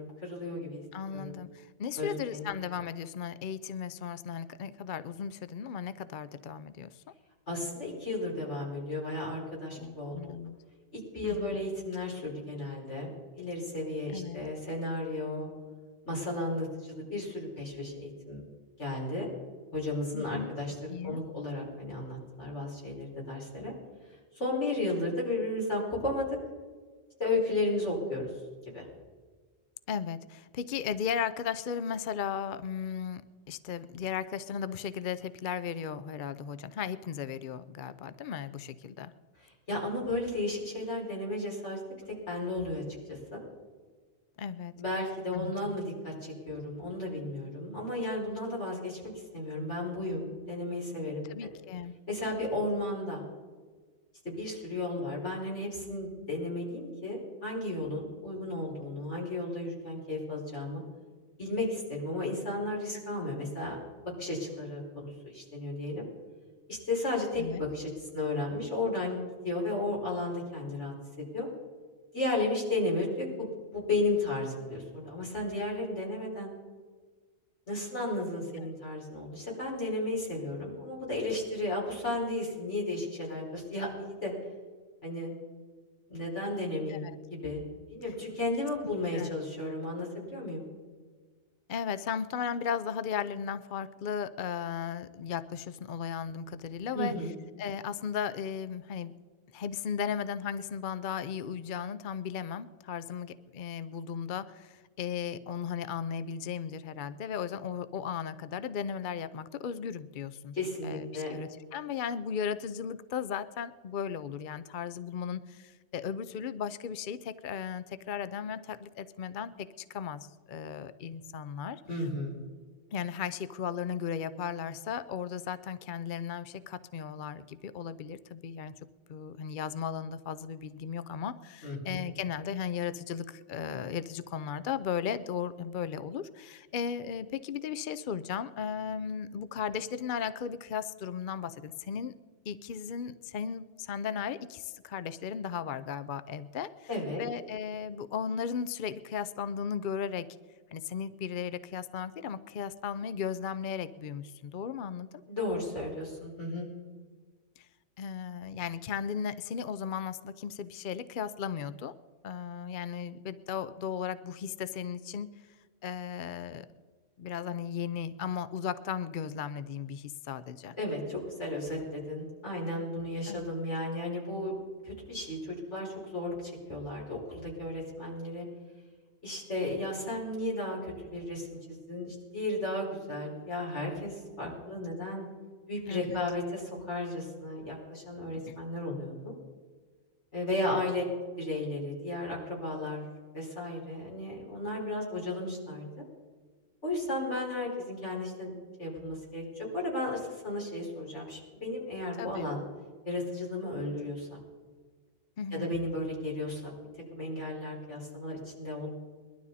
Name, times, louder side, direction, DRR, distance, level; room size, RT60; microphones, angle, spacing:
voice 1, 0.0-0.8 1.1-1.4 2.0-2.5 7.5-10.2 10.9-15.5 16.0-18.4 18.8-19.3 19.7-23.7 24.3-26.3 27.2-28.3 28.7-28.9 39.4-43.4 44.8-51.3 52.1-53.2 54.2-60.8 61.4-63.8 64.2-66.1 66.7-69.2 69.4-71.5 72.1-76.5 77.7-84.3 85.0-85.3 86.1-87.6 87.9-90.6 96.9-97.3 110.5-111.4 121.9-122.4 131.6-132.0 146.9-147.2 155.3-156.7 170.8-174.6 174.8-178.5 179.2-185.3 185.7-189.3 190.3-193.1 193.3-196.0 196.8-198.5 198.8-202.6 203.0-204.4 205.5-206.8 207.1-208.9, left 2 dB, 85° left, -4 dB, 5.5 m, -34 dB
voice 2, 0.9-7.0 9.7-10.6 11.2-11.6 14.1-14.4 20.1-20.5 20.9-21.2 29.9-39.1 44.4-44.7 45.3-45.8 51.3-51.9 67.4-67.6 78.6-78.7 86.9-87.1 89.1-89.3 91.7-97.1 97.6-99.1 99.5-110.6 110.8-122.0 122.9-128.7 129.1-142.1 142.5-146.9 147.2-150.3 150.7-155.2 157.6-157.7 158.0-161.9 162.2-165.3 165.8-166.7 167.2-170.8 173.3-173.5 185.9-186.2 188.5-188.6 202.2-202.5 205.4-205.7, left 7 dB, 55° left, 13 dB, 0.6 m, -36 dB
21.5 x 12.5 x 4.1 m, 1.5 s
omnidirectional pair, 1.2 m